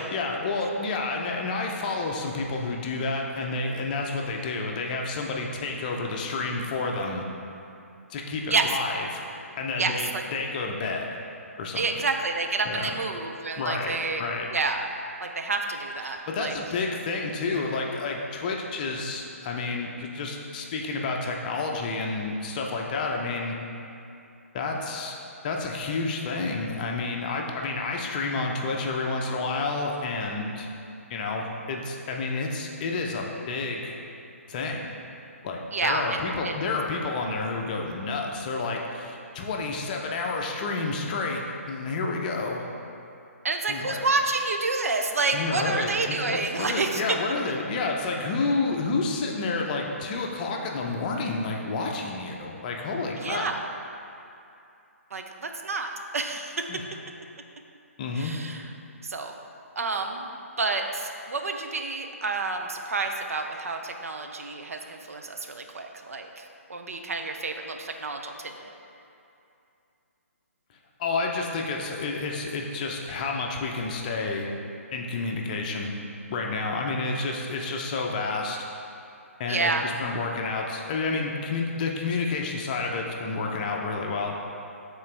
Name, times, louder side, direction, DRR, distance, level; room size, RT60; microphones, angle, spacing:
voice 1, 0.0-7.3 8.1-9.2 9.6-11.1 11.6-11.8 12.6-12.9 13.6-14.5 16.1-23.6 24.5-25.2 25.4-30.7 31.1-34.0 34.5-34.9 35.4-42.7 43.7-44.0 45.3-53.5 56.7-56.8 58.0-58.3 71.0-74.5 74.9-75.9 76.3-78.7 79.4-84.4, left 3 dB, 35° left, 1 dB, 0.6 m, -30 dB
voice 2, 9.8-10.2 11.7-14.2 14.5-14.9 15.2-16.6 35.7-36.5 43.4-47.0 53.2-53.6 55.1-56.7 58.2-58.7 59.0-59.3 59.8-60.3 60.6-68.7 79.5-79.8, right 3 dB, 75° right, 4 dB, 0.6 m, -29 dB
8.2 x 3.8 x 3.3 m, 2.6 s
hypercardioid pair, 145°, 8 cm